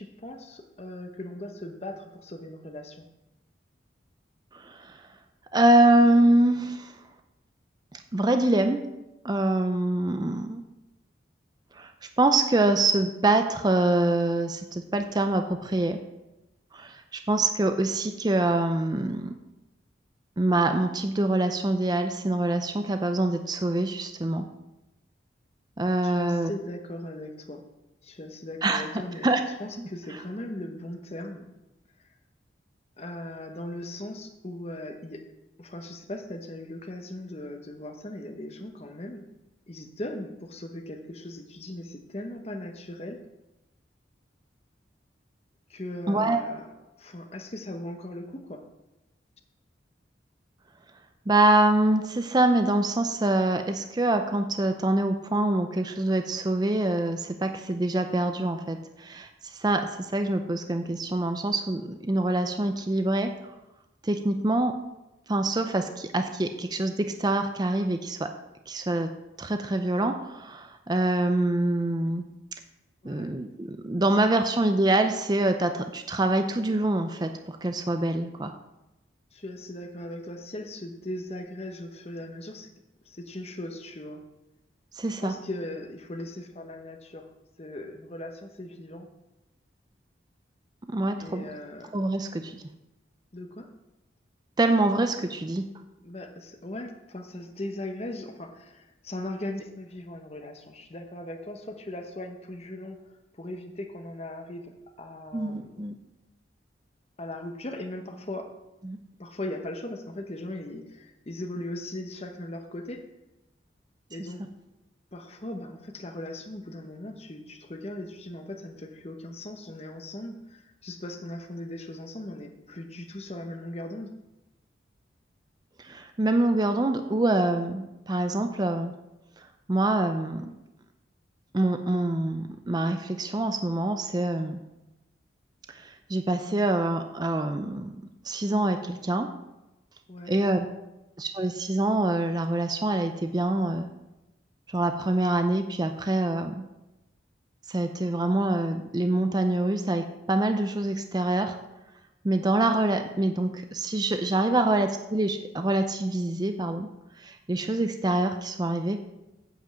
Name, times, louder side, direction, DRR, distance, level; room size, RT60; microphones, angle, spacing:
voice 1, 0.0-3.0 26.0-27.6 28.0-29.3 29.6-31.5 33.0-35.2 35.6-39.2 39.7-43.2 45.7-46.7 47.0-48.6 73.0-73.4 79.3-82.7 83.1-84.2 85.2-87.3 87.6-89.1 91.2-91.9 93.3-93.7 96.0-103.0 103.4-104.7 105.0-105.8 107.2-108.5 109.2-113.0 114.1-114.4 115.1-124.1 140.1-140.3, left 1 dB, 35° left, 5 dB, 1.0 m, -38 dB
voice 2, 4.5-5.1 5.5-7.1 7.9-8.8 9.2-10.6 11.7-11.9 12.2-16.0 16.7-19.3 20.4-24.5 25.8-26.5 28.6-29.4 29.8-30.2 46.1-46.4 51.3-63.5 64.0-64.7 65.3-68.3 68.7-69.1 69.4-72.2 73.0-78.6 84.9-85.3 90.9-91.5 91.9-92.6 94.6-95.7 105.3-106.0 108.8-109.0 125.8-128.9 129.4-130.5 131.5-134.6 135.7-137.9 138.2-139.3 140.3-140.7 141.2-143.9 144.7-146.6 147.7-151.6 152.2-156.9 157.2-159.0, right 2 dB, 20° right, 7 dB, 0.5 m, -25 dB
9.0 x 5.3 x 7.4 m, 0.97 s
head